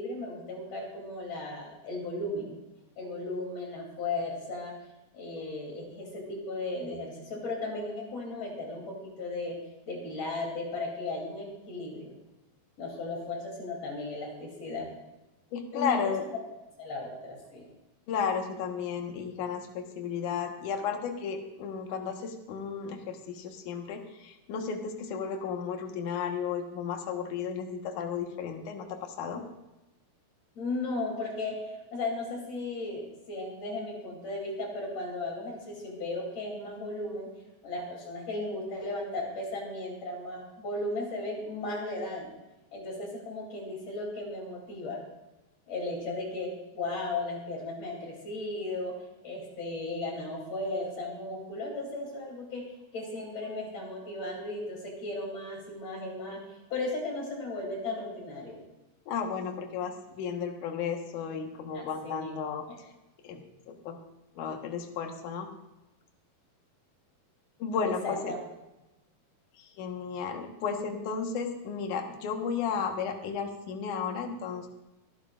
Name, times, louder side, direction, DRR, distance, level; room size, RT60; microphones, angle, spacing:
voice 1, 0.0-2.5 3.0-4.8 5.1-9.6 9.9-12.1 12.8-14.9 15.7-16.1 16.8-17.7 30.6-37.3 37.6-42.3 42.7-45.0 45.7-49.0 49.2-52.6 52.9-56.4 56.7-58.6 61.7-62.4 62.7-62.8 67.8-68.4, left 2 dB, 45° left, -1 dB, 4.0 m, -36 dB
voice 2, 15.5-16.3 18.1-29.4 59.1-62.6 63.2-64.0 64.4-65.5 67.6-68.3 69.6-74.7, left 6 dB, 60° left, 3 dB, 2.5 m, -33 dB
25.0 x 11.5 x 2.5 m, 0.98 s
omnidirectional pair, 4.4 m